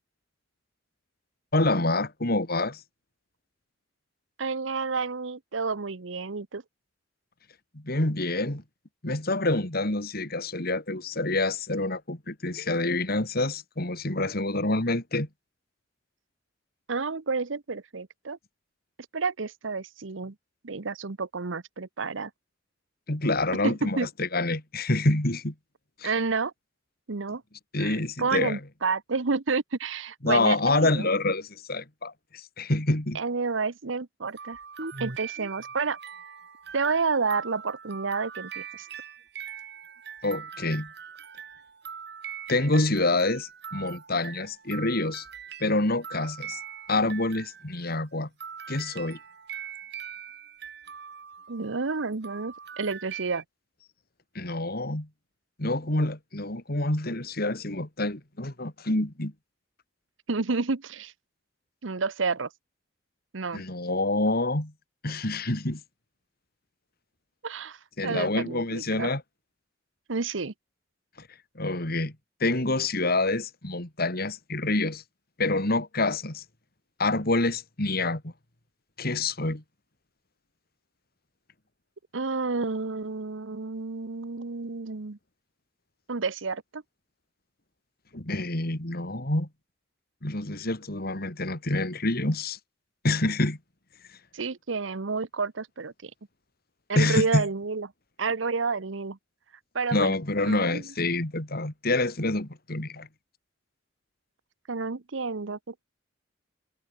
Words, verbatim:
Hola Mar, ¿cómo vas? Hola Dani, todo muy bien, ¿y tú? Bien, bien. Me estaba preguntando si de casualidad te gustaría hacer una competencia de adivinanzas, como siempre hacemos normalmente. Ah, me parece perfecto. Espera que esta vez sí vengas un poco más preparada. Claro, la última vez te gané. Ah, no, no, Sí, sí fue te un gané. empate. No, Bueno, ahora anyways, los roles están empates. anyways, no importa. Empecemos. Bueno, te voy a dar la oportunidad de que empieces tú. Ok. Tengo ciudades, montañas y ríos, pero no casas, árboles ni agua. ¿Qué soy? Ah, entonces, electricidad. No, no como la, no, ¿cómo vas a tener ciudades y montañas? No, no, y- y- Los cerros, no. no. Te A la ver, vuelvo a califica. mencionar. Sí. Ok. Tengo ciudades, montañas y ríos, pero no casas, árboles ni agua. ¿Qué soy? Mm, un desierto. Eh, no. Los desiertos normalmente no tienen ríos. Sí, tiene muy cortos, pero tiene. El río del Nilo. El río del Nilo. Pero bueno, No, pero no es. mm, Sigue intentando. Tienes tres oportunidades. que no entiendo.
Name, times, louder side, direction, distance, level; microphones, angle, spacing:
voice 1, 1.5-2.8 7.7-8.6 9.0-15.3 23.1-25.5 26.0-26.1 27.7-28.6 30.2-33.2 40.2-40.9 42.5-45.2 45.6-46.6 46.9-48.3 48.7-49.2 54.3-55.1 55.6-59.3 63.5-64.7 65.0-65.8 68.0-69.2 71.5-72.1 72.4-75.0 75.4-76.4 77.0-78.3 79.0-79.6 88.1-89.5 90.2-92.6 93.0-93.6 96.9-97.4 99.9-103.1, left 2 dB, 55° left, 3.2 m, -27 dB
voice 2, 4.4-6.6 16.9-18.4 19.1-20.3 20.6-22.3 23.6-24.1 26.0-26.5 27.1-27.4 27.8-31.1 33.1-34.6 35.0-36.0 36.7-38.9 51.5-53.4 60.3-61.1 61.8-62.5 63.3-63.6 67.4-69.1 70.1-70.5 82.1-85.2 86.1-86.8 94.3-96.1 96.9-97.9 98.2-99.2 99.7-100.2 100.5-100.8 104.7-105.8, right 4 dB, 90° right, 1.0 m, -30 dB
sound 1, 34.4-47.9 48.4-53.4, right 7 dB, 60° right, 2.4 m, -42 dB
head